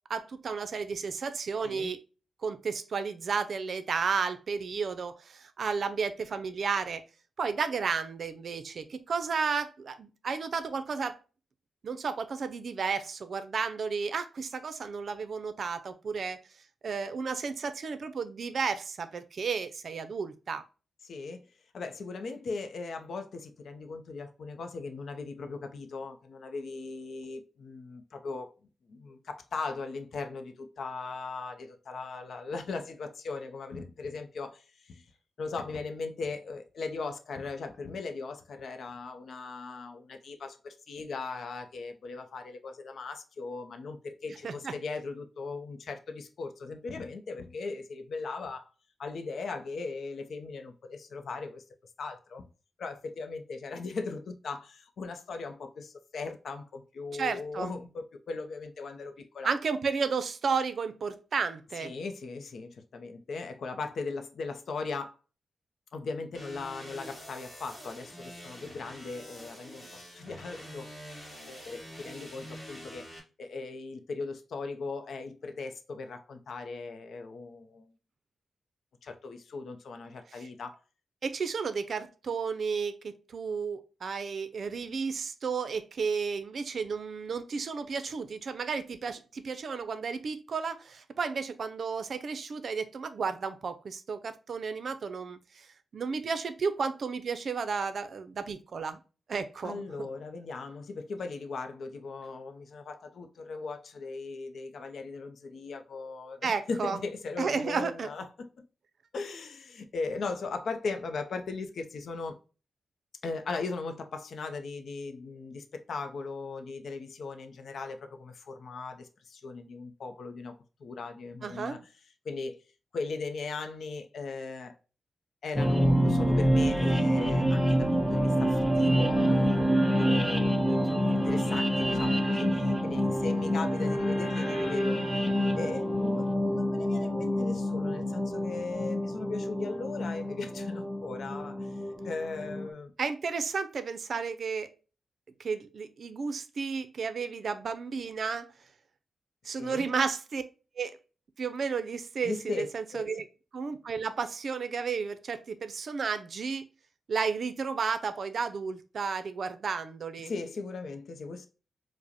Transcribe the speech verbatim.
Ha tutta una serie di Sì. sensazioni contestualizzate all'età, al periodo, all'ambiente familiare. Poi da grande invece che cosa a hai notato qualcosa non so, qualcosa di diverso guardandoli: "Ah, questa cosa non l'avevo notata." Oppure, ehm, una sensazione propo diversa perché sei adulta? Sì. Vabbè sicuramente, ehm, a volte sì, ti rendi conto di alcune cose che non avevi proprio capito, che non avevi, mhmm, proprio, mhmm, captato all'interno di tutta di tutta la la la la situazione, come pre per esempio, non lo so, mi viene in mente, uhm, Lady Oscar, cioè per me Lady Oscar era una una tipa super figa che voleva fare le cose da maschio, ma non perché ci fosse dietro tutto un certo discorso, semplicemente perché si ribellava all'idea che le femmine non potessero fare questo e quest'altro. Però effettivamente c'era dietro tutta una storia un po' più sofferta, un po' più Certo. un po' più quello ovviamente quando ero piccola Anche un periodo storico importante. Sì, sì, sì, certamente. Ecco la parte della s della storia ovviamente non la non la captavi affatto. Adesso che sono più grande, ehm, avendo un po' studiando, ehm, ti rendi conto appunto che, e ehm, il periodo storico è il pretesto per raccontare u un certo vissuto, insomma, una certa vita. E ci sono dei cartoni che tu hai rivisto e che invece non non ti sono piaciuti? Cioè magari ti piac ti piacevano quando eri piccola e poi invece quando sei cresciuta hai detto: "Ma guarda un po', questo cartone animato non non mi piace più quanto mi piaceva da da da piccola." Ecco. Allora, vediamo. Sì, perché io poi li riguardo, tipo mi sono fatta tutto il rewatch dei dei Cavalieri dello Zodiaco, de Ecco. dei Sailor Moon. Ehm, no, so a parte vabbè, a parte gli scherzi sono ehm, allora io sono molto appassionata di di mhmm, di spettacolo, di televisione in generale, proprio come forma d'espressione di un popolo, di una cultura, di un Ah-ah. quindi quelli dei miei anni, ehm, erano sono per me, ehm, anche dal punto di vista affettivo, ehm, più più più interessanti, diciamo così. Quindi se mi capita di rivederli, li rivedo. Ehm, non non me ne viene in mente nessuno, nel senso che mi sono piaciuti allora e mi piacciono ancora. Ehm È interessante pensare che che l i gusti che avevi da bambina sono Sì. rimasti più o meno gli Gli stessi, nel stessi, senso sì. che comunque la passione che avevi per certi personaggi l'hai ritrovata poi da adulta riguardandoli. Sì, sicuramente sì, ques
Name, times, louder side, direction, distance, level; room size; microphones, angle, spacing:
voice 1, 0.1-2.0 2.4-7.0 7.4-11.2 11.8-16.4 16.8-20.6 44.4-44.7 57.1-57.7 59.4-61.9 80.3-80.5 81.2-95.7 95.9-99.0 99.3-100.1 106.4-107.0 107.4-108.1 121.4-121.8 143.0-144.7 145.4-148.5 149.4-150.4 150.8-151.0 151.4-153.2 153.5-156.6 157.1-160.3, right 5 dB, 60° right, 0.5 m, -33 dB
voice 2, 21.0-21.5 21.7-28.5 28.9-35.0 35.4-48.7 49.0-51.6 52.0-52.5 52.8-59.5 61.8-65.2 65.9-71.2 71.5-73.1 73.4-77.9 79.0-80.8 99.6-108.7 109.1-112.4 113.2-120.5 120.8-121.8 122.2-122.6 122.9-124.7 125.4-135.0 135.5-141.7 142.0-142.9 149.5-149.9 152.2-152.7 152.9-153.1 160.2-161.5, left 4 dB, 70° left, 0.5 m, -38 dB
sound 1, 66.3-73.2, equal, 20° left, 1.4 m, -46 dB
sound 2, 125.5-142.7, equal, 5° left, 0.5 m, -27 dB
4.7 x 2.1 x 2.7 m
wide cardioid pair, 125°, 0 cm